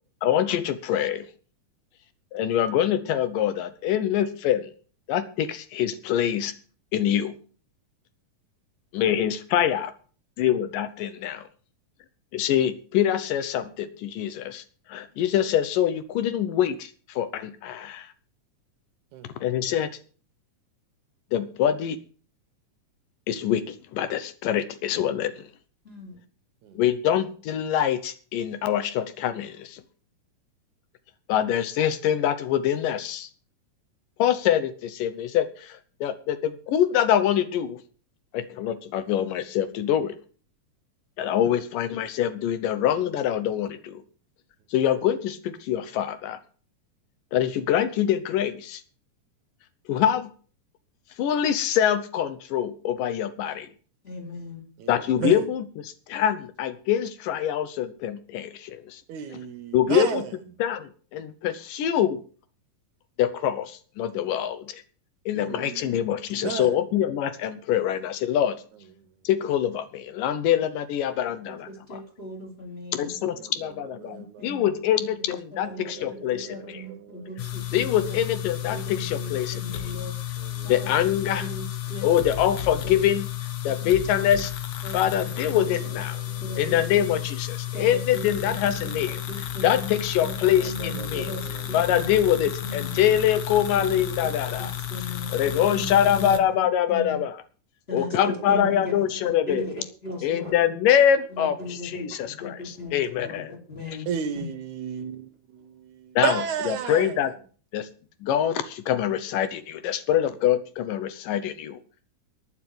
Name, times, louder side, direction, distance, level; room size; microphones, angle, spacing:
voice 1, 0.2-1.3 2.3-4.7 5.1-6.5 6.9-7.4 8.9-9.9 10.4-11.4 12.3-14.6 14.9-16.9 17.2-18.1 19.4-19.9 21.3-22.0 23.3-25.3 26.8-29.8 31.3-33.3 34.2-37.8 38.3-40.2 41.2-44.0 44.7-46.4 47.3-48.8 49.9-50.3 51.2-53.7 54.9-59.0 59.7-60.2 60.6-62.2 63.2-64.8 65.3-68.6 69.2-72.0 72.9-76.8 77.7-79.8 80.7-81.5 82.0-83.3 83.6-84.5 84.9-86.2 86.6-89.2 89.6-91.3 91.7-94.7 95.3-97.4 97.9-99.6 100.2-101.6 101.8-103.5 106.2-106.4 106.7-107.3 107.7-107.9 108.2-111.8, left 10 dB, 80° left, 2.6 m, -24 dB
voice 2, 25.8-26.2 54.0-54.6 71.3-73.1 74.4-74.6 75.2-78.2 78.7-80.2 80.6-82.1 82.8-82.9 83.6-84.4 84.8-85.7 86.4-87.2 87.7-93.2 93.7-93.9 94.2-94.3 94.6-96.4 96.9-97.2 97.9-99.7 100.0-100.5 101.3-102.1 102.4-104.1 104.3-104.4, left 1 dB, 15° left, 4.3 m, -38 dB
voice 3, 54.8-55.4 59.1-60.3 65.3-66.8 69.0-69.1 73.3-74.7 75.6-77.4 80.4-81.1 85.3-86.6 90.6-92.0 93.8-94.2 97.9-98.7 100.3-100.6 104.1-105.2 106.1-107.3, right 9 dB, 75° right, 2.0 m, -34 dB
sound 1, 77.4-96.4, left 12 dB, 60° left, 2.0 m, -33 dB
11.0 x 9.5 x 6.9 m
omnidirectional pair, 3.8 m